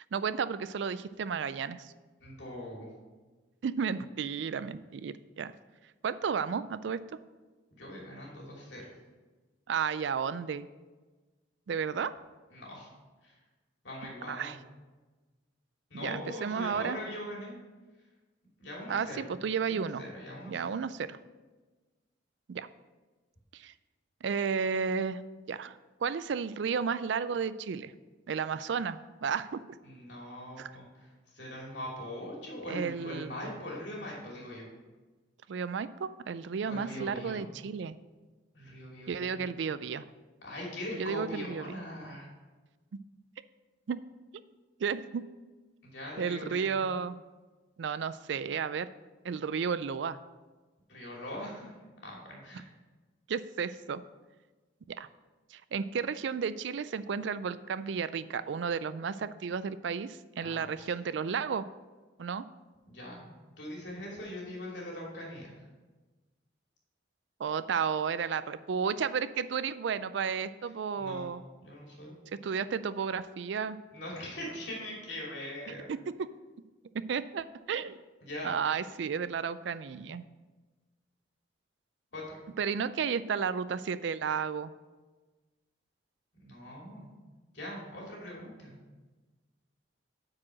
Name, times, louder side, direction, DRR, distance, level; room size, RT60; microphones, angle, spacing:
voice 1, 0.1-1.9 3.6-5.5 6.0-7.0 9.7-10.7 11.7-12.1 14.3-14.6 16.0-17.0 18.9-20.0 20.5-21.2 22.5-22.7 23.5-23.7 24.2-25.2 25.5-27.9 28.3-29.6 30.6-30.7 32.7-33.3 35.5-38.0 39.1-40.0 41.0-41.7 43.9-44.0 44.8-45.2 46.2-47.2 47.8-48.9 49.2-50.2 53.3-54.0 54.9-55.1 55.5-61.7 62.2-62.5 67.4-71.4 72.4-73.8 75.7-76.0 76.9-78.0 78.4-80.2 82.6-84.7, right 6 dB, 70° right, 15 dB, 0.4 m, -33 dB
voice 2, 2.2-2.9 7.7-8.9 12.5-12.9 13.2-13.3 13.8-14.6 15.9-17.6 18.6-19.2 19.7-20.7 29.8-31.1 31.3-34.7 36.7-37.5 38.5-39.4 40.4-42.3 45.8-46.9 50.9-52.6 60.4-60.9 62.9-63.3 63.6-65.5 71.0-71.3 71.6-72.1 73.9-75.8 78.2-78.5 82.1-82.2 86.4-87.1 87.5-88.7, left 1 dB, 70° left, -3 dB, 2.7 m, -41 dB
8.5 x 4.8 x 6.2 m, 1.3 s
head